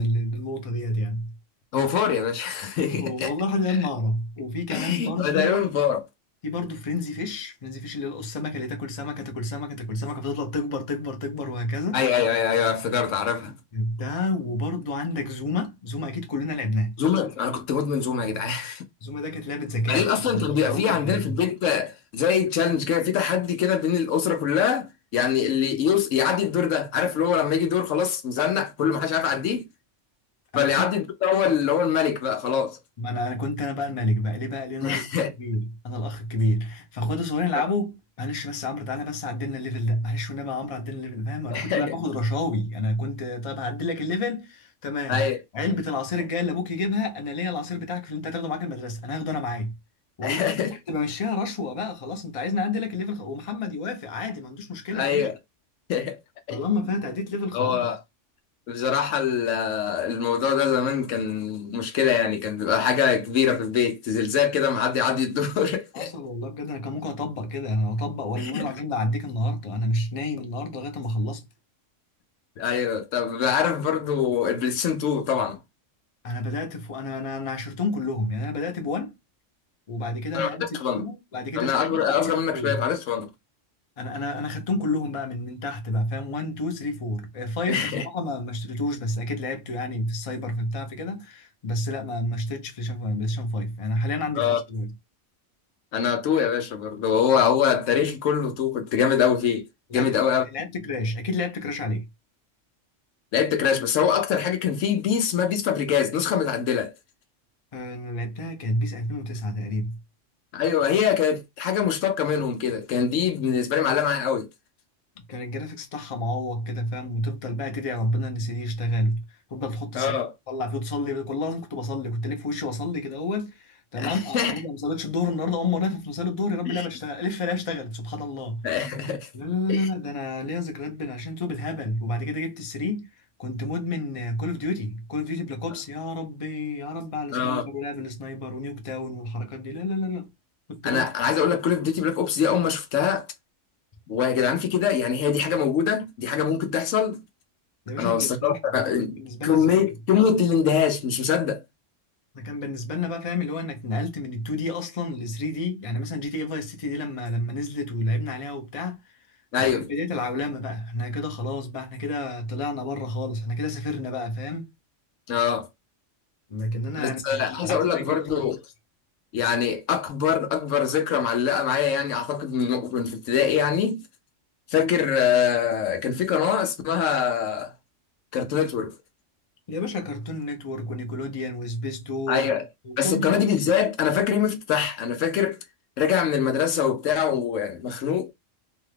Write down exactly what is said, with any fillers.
النقطة ديت يعني. هو فار يا باشا. والله العلم ما اعرف. وفي كمان هو برضو، تقريبا فار. في برضو فرينزي فيش. فرينزي فيش اللي هو السمكة اللي تاكل سمكة تاكل سمكة تاكل سمكة فتفضل تكبر تكبر تكبر وهكذا. ايوه ايوه ايوه ايوه، افتكرت عارفها. ده وبرضو عندك زوما. زوما اكيد كلنا لعبناه. زوما، انا كنت مدمن زوما يا جدعان. زوما ده كانت لعبة بعدين ذكاء اصلا كان بيبقى في وتفوق عندنا في يعني. البيت زي تشالنج كده، في تحدي كده بين الاسره كلها، يعني اللي يوص يعدي الدور ده، عارف اللي هو لما يجي دور خلاص مزنق كل ما حدش عارف يعديه، انا فاللي يعدي كنت الدور ده هو اللي هو الملك بقى خلاص. ما انا انا كنت انا بقى الملك بقى. ليه بقى؟ لان انا الاخ الكبير. انا الاخ الكبير. فاخواتي الصغيرين يلعبوا، معلش بس يا عمرو تعالى بس عدلنا الليفل ده، معلش والنبي يا عمرو عدلنا الليفل، فاهم؟ انا كنت بقى باخد رشاوي. انا كنت طيب هعدل لك الليفل، تمام. ايوه. علبه العصير الجايه اللي ابوك يجيبها، انا ليا العصير بتاعك اللي انت هتاخده معاك المدرسه انا هاخده انا معايا. والله كنت بمشيها رشوه بقى. خلاص انت عايزني اعدل لك الليفل، ومحمد يوافق عادي ما عندوش مشكله، فاهم؟ ايوه. طالما فيها تعديل ليفل خلاص. هو بصراحة ال- الموضوع ده زمان كان مشكلة، يعني كان بيبقى حاجة كبيرة في البيت، زلزال كده ما حد يعدي الدور. حصل والله بجد. انا كان ممكن اطبق كده، انا اطبق والله العظيم لا اعديك النهارده، انا مش نايم النهارده لغايه ما خلصت. ايوه. طب عارف برضو البلاي ستيشن اتنين طبعا. انا بدات في انا انا انا عشرتهم كلهم يعني. انا بدات بواحد، وبعد كده انا ما نقلت عرفتش واحد، اتنين، بعد كده انا اشتريت اكبر اصغر منك شوية، ثلاثة. معلش واحد. انا انا انا خدتهم كلهم بقى من من تحت بقى، فاهم؟ واحد اتنين تلاتة اربعة. خمسة بصراحه ما ما اشتريتوش، بس اكيد لعبته يعني في السايبر في بتاع في كده. بس لا ما ما اشتريتش بلاي ستيشن بلاي ستيشن خمسة. يعني حاليا عندي خمسة اه، دلوقتي. انا اتنين يا باشا برضه، هو هو التاريخ كله اتنين، كنت جامد قوي فيه، جامد لعبت قوي قوي. لعبت كراش، اكيد لعبت كراش عليه. لعبت كراش، بس هو اكتر حاجه كان فيه بيس اسمها بيس فابريجاز، نسخه متعدله. انا لعبتها كانت بيس الفين وتسعة تقريبا. ايوه، هي كانت حاجه مشتقه منهم كده، كان دي بالنسبه لي معلقه معايا قوي. كان الجرافيكس بتاعها معوق كده، فاهم؟ وتفضل بقى تدعي ربنا ان سي دي يشتغل. تفضل تحط سلك اه. تطلع فيه وتصلي. والله العظيم كنت بصلي، كنت الف وشي واصلي كده اول، تمام. اه والله ما صليتش الظهر النهارده، اول مره في مصلي الظهر، يا رب لا تشتغل، الف الاقيها اشتغلت، سبحان الله. لا لا لا لا، ده انا ليا ذكريات بين عشان تو بالهبل. وبعد كده جبت الثري. كنت مدمن كول اوف ديوتي. كول اوف ديوتي بلاك اوبس. يا ربي يا رب على السنايبر اه. ولعب السنايبر ونيوك تاون والحركات دي. لا لا لا لا، كنت انا انا عايز اقول لك كول اوف ديوتي بلاك اوبس دي اول ما شفتها، ويا جدعان في كده يعني، هي دي حاجه موجوده، دي حاجه ممكن تحصل. يا باشا. انا ده استغربت. كان بالنسبه لنا كميه ذكريات. كميه الاندهاش مش مصدق. ده كان بالنسبه لنا بقى، فاهم؟ اللي هو انك نقلت من ال اتنين دي اصلا ل تلاتة دي. يعني مثلا جي تي اي فايس سيتي دي لما لما نزلت ولعبنا عليها وبتاع، ده كان ايوه. بدايه العولمه بقى. احنا كده خلاص بقى، احنا كده طلعنا بره خالص، احنا كده سافرنا بقى، فاهم؟ اه. لكن انا انا بس كان عايز اقول لك حياتي كده برضو، خالص. يعني اكبر اكبر ذكرى معلقه معايا، يعني اعتقد من من في ابتدائي يعني. فاكر آه، كان في قناه اسمها كارتون نتورك. يا باشا كرتون نتورك ونيكولوديان وسبيستون ايوه، بس وكل القناه دي ده. بالذات انا فاكر يوم افتتاحها، انا فاكر راجع من المدرسه وبتاع ومخنوق،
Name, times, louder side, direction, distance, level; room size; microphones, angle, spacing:
voice 1, 0.0-1.3 2.9-5.8 6.4-12.0 13.7-17.0 19.0-21.4 30.5-30.8 33.0-35.1 35.4-45.3 45.5-49.7 50.2-55.3 56.5-57.9 65.9-71.4 76.2-79.1 79.9-82.8 84.0-94.9 99.9-100.1 100.5-102.1 107.7-110.0 115.3-119.2 119.5-120.2 120.5-128.7 129.3-133.1 133.4-140.3 140.7-141.1 147.9-149.8 152.3-159.0 159.6-164.7 166.5-168.3 179.7-182.5 182.8-183.5, left 2 dB, 40° left, 0.5 m, -29 dB
voice 2, 1.7-3.3 4.7-6.0 11.9-13.5 17.0-18.8 19.9-29.6 30.6-32.8 34.8-35.3 41.5-41.9 45.1-45.4 50.2-50.7 54.9-55.4 55.9-56.2 56.5-56.6 57.5-58.0 58.7-66.1 68.4-68.7 72.6-75.6 80.3-81.0 81.6-83.3 87.7-88.0 94.4-94.6 95.9-99.6 99.9-100.5 103.3-106.9 110.5-114.5 119.9-120.3 124.0-124.5 126.7-126.9 128.6-129.3 129.7-129.9 137.3-137.6 140.8-143.3 144.1-147.2 148.0-151.6 159.5-159.9 165.3-165.7 167.0-168.6 169.3-174.0 174.7-177.7 178.3-178.9 182.3-182.6 183.0-185.6 186.0-188.3, left 8 dB, 85° left, 1.0 m, -24 dB
2.8 x 2.3 x 3.2 m
omnidirectional pair, 1.3 m